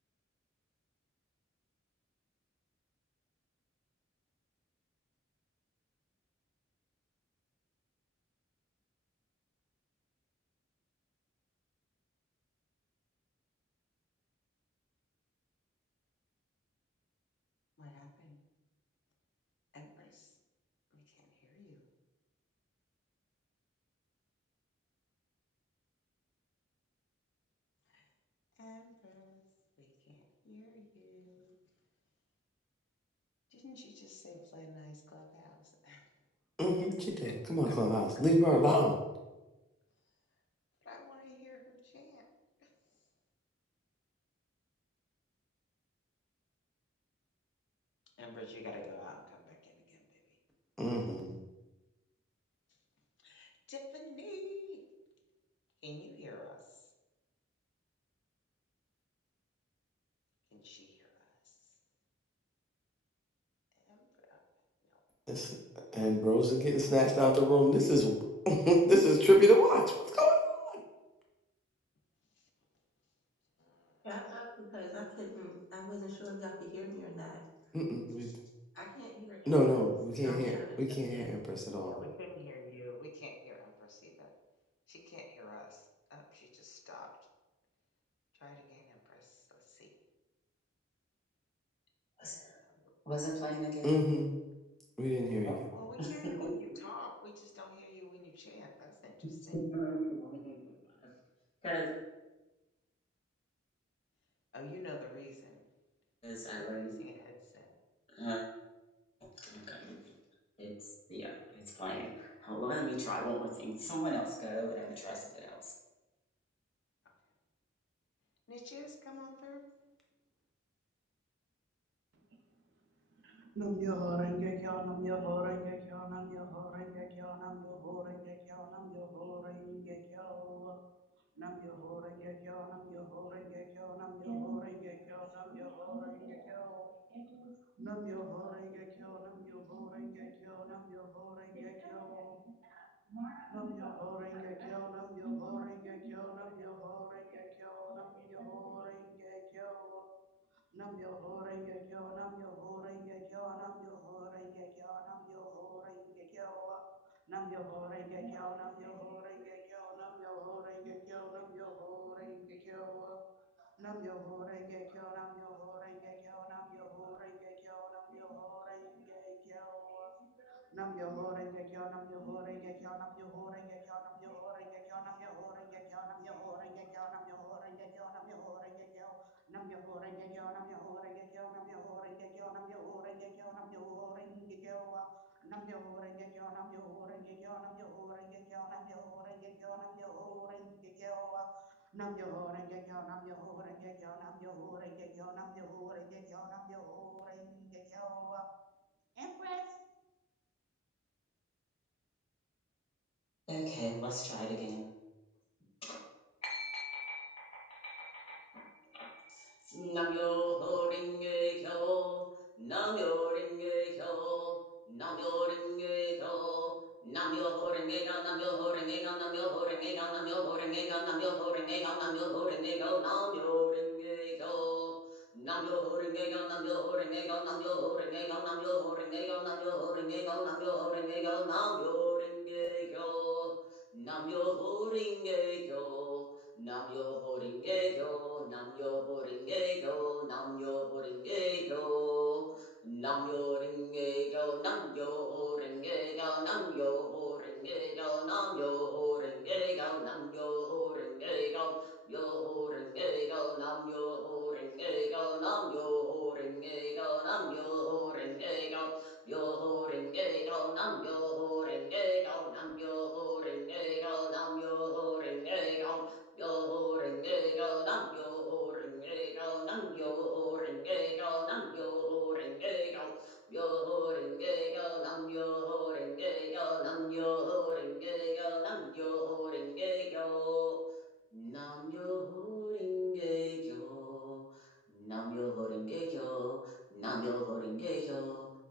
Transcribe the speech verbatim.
What happened? Empress, we can't hear you. Empress, we can't hear you. Didn't you just say play nice, Clubhouse? Mm-hmm, she did. Come on, Clubhouse. Leave her alone. But I want to hear her chant. Empress, you got to go out and come back in again, baby. Mm-hmm. Tiffany, can you hear us? Can she hear us? Empress, no. This, and bros are getting snatched out the room. This is this is trippy to watch. What's going on? Yeah, I thought because I couldn't, I wasn't sure if y'all could hear me or not. Mm-mm, we, I can't hear no, no, Empress. we can't I'm hear. trying to We tell can't hear you. Empress at Yeah, all. we couldn't hear you. We can't hear Empress either. She can't hear us. Oh, she just stopped. Try it again, Empress. Let's see. Was it playing again? Mm-hmm. We didn't hear you. Well, we hear you when you talk. We just don't hear you when you chant. That's interesting. Because Oh, you know the reason. Because I You're raised. using a headset. Uh, okay. It's, yeah, it's playing. Hold on, let me try one more thing. Someone else go, and I'm going to try something else. Okay. Niches, come on through. Nam Yoho Renge Kyo, Nam Yoho Renge Kyo, Nam Yoho Renge Kyo, Nam Yoho Renge Kyo, Nam Yoho Renge Kyo. Nam Yoho Renge Kyo, Nam Yoho Renge Kyo, Nam Yoho Renge Kyo, Nam Yoho Renge Kyo. Nam Yoho Renge Kyo, Nam Yoho Renge Kyo, Nam Yoho Renge Kyo. Nam Yoho Renge Kyo, Nam Yoho Renge Kyo, Nam Yoho Renge Kyo, Nam Yoho Renge Kyo. Nam Yoho Renge Kyo, Nam Yoho Renge Kyo, Nam Yoho Renge Kyo, Nam Yoho Renge Kyo. Nam Yoho Renge Kyo, Nam Yoho Renge Kyo, Nam Yoho Renge Kyo, Nam Yoho Renge Kyo. Nam Yoho Renge Kyo, Nam Yoho Renge Kyo, Nam Yoho Renge Kyo, Nam Yoho Renge Kyo. Nam Yoho Renge Kyo, Nam Yoho Renge Kyo, Nam Yoho Renge Kyo, Nam Yoho Renge Kyo, Nam Yoho Renge Kyo, Nam Yoho Renge Kyo, Nam Yoho Renge Kyo, Nam Yoho Renge Kyo. Nam Yoho Renge Kyo, Nam Yoho Renge Kyo, Nam Yoho Renge Kyo, Nam Yoho Renge Kyo, Nam Yoho Renge Kyo. Nam Yoho Renge Kyo, Nam Yoho Renge Kyo, Nam Yoho Renge Kyo, Nam Yoho Renge Kyo, Nam Yoho Renge Kyo. Nam Yoho Renge Kyo, Nam Yoho Renge Kyo, Nam Yoho Renge Kyo, Nam Yoho Renge Kyo, Nam Yoho Renge Kyo. Empress. Okay, let's try it again. Namyo Ringe Kyo, Namyo Ringe Kyo, Namyo Ringe Kyo, Namyo Ringe Kyo, Namyo Ringe Kyo, Namyo Ringe Kyo, Namyo Ringe Kyo, Namyo Ringe Kyo, Namyo Ringe Kyo, Namyo Ringe Kyo. Namyo Ringe Kyo, Namyo Ringe Kyo, Namyo Ringe Kyo, Namyo Ringe Kyo, Namyo Ringe Kyo, Namyo Ringe Kyo, Namyo Ringe Kyo. Namyo Ringe Kyo. Nam yo holding kyo, nam yo holding kyo, nam yo holding kyo, nam yo ring kyo, nam yo ring kyo, nam yo ring kyo, nam yo ring kyo, nam yo ring kyo, yo ring kyo, nam yo ring kyo, nam yo ring kyo, nam yo ring kyo, yo ring kyo, nam yo ring kyo, nam yo ring kyo, nam yo ring kyo. Yo ho ring a go nam yo ho ring a go nam yo ho ring a go nam yo ho ring a go yo ho ring a go nam yo ho ring a go nam yo ho ring a go nam yo ho ring a go nam yo ho ring a go nam yo ho ring a go nam yo ho ring a go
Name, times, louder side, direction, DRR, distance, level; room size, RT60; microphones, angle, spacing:
voice 1, 17.8-18.4 19.7-20.3 20.9-21.8 27.9-28.0 28.6-29.4 29.8-31.5 33.5-36.1 37.2-37.3 37.6-37.7 40.8-42.2 48.2-50.2 53.2-54.8 55.8-56.6 60.5-61.1 63.9-64.4 73.6-73.9 81.8-84.3 84.9-85.8 86.1-87.1 88.4-89.4 89.7-89.9 92.8-92.9 95.7-99.5 104.5-105.6 106.5-107.7 118.5-119.7, left 2 dB, 65° left, 1 dB, 0.5 m, -50 dB
voice 2, 36.6-39.0 50.8-51.4 65.3-65.5 65.9-68.2 68.5-70.8 77.7-78.3 79.5-80.5 80.8-82.0 93.8-94.3 95.0-95.7, equal, ahead, -2 dB, 0.3 m, -28 dB
voice 3, 74.0-77.4 78.2-78.4 78.7-79.9 80.2-81.3, left 1 dB, 85° left, -3 dB, 1.0 m, -45 dB
voice 4, 92.2-92.6 93.1-94.0 95.4-95.6 96.0-96.5 99.5-100.8 101.6-102.0 106.2-107.0 108.1-108.4 109.3-110.1 110.6-110.7 111.1-115.7 203.5-204.9 205.9-206.0 206.5-208.7 209.0-212.3 212.6-214.6 214.9-216.7 217.0-233.5 233.9-236.2 236.6-280.8 281.3-288.6, equal, 30° left, -2 dB, 0.7 m, -36 dB
voice 5, 123.2-130.8 131.3-137.5 137.8-150.1 150.7-156.8 157.3-163.2 163.6-179.1 179.5-185.1 185.4-191.6 191.9-198.4 199.2-199.6, right 2 dB, 60° right, 4 dB, 0.4 m, -45 dB
4.4 x 2.3 x 2.4 m, 1.1 s
head